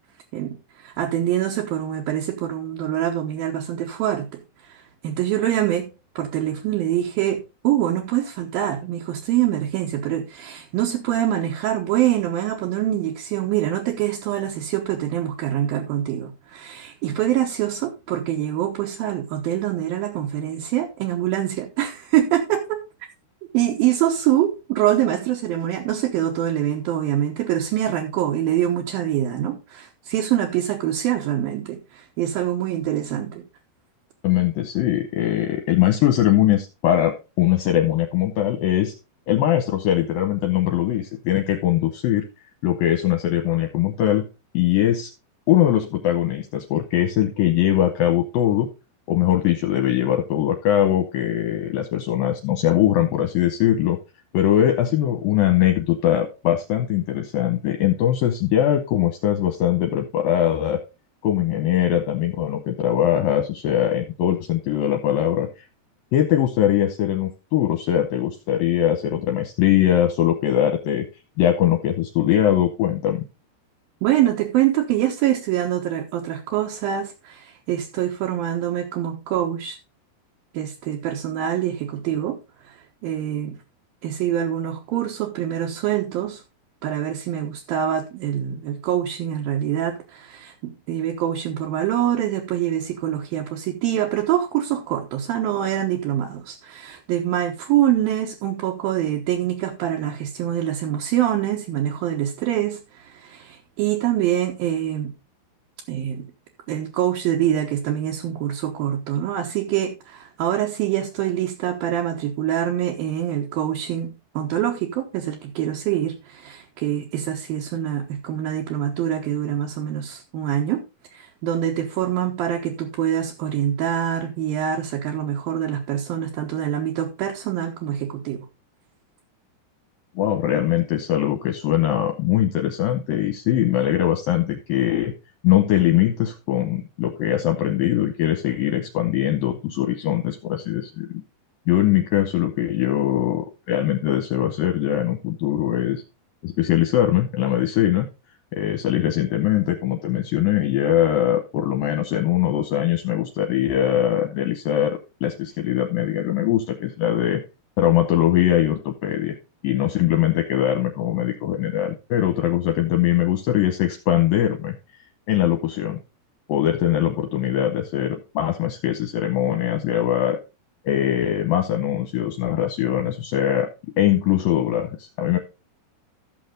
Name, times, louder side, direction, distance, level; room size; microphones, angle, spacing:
voice 1, 0.3-4.3 4.6-5.9 6.2-22.8 23.5-33.5 74.0-79.8 80.5-82.4 82.6-83.6 84.0-86.4 86.8-105.1 105.9-106.3 106.7-120.8 121.1-128.5, right 11 dB, 70° right, 2.8 m, -24 dB
voice 2, 34.2-38.9 39.3-42.2 42.6-44.2 44.5-45.1 45.5-48.7 49.1-54.0 54.3-60.8 61.2-65.5 66.1-71.1 71.4-73.2 130.2-135.1 135.4-141.2 141.7-146.0 146.4-148.1 148.5-157.4 157.8-159.4 159.6-164.8 165.3-166.0 166.5-170.4 170.8-173.7 174.0-175.4, left 12 dB, 75° left, 2.4 m, -21 dB
14.0 x 6.5 x 3.7 m
omnidirectional pair, 4.6 m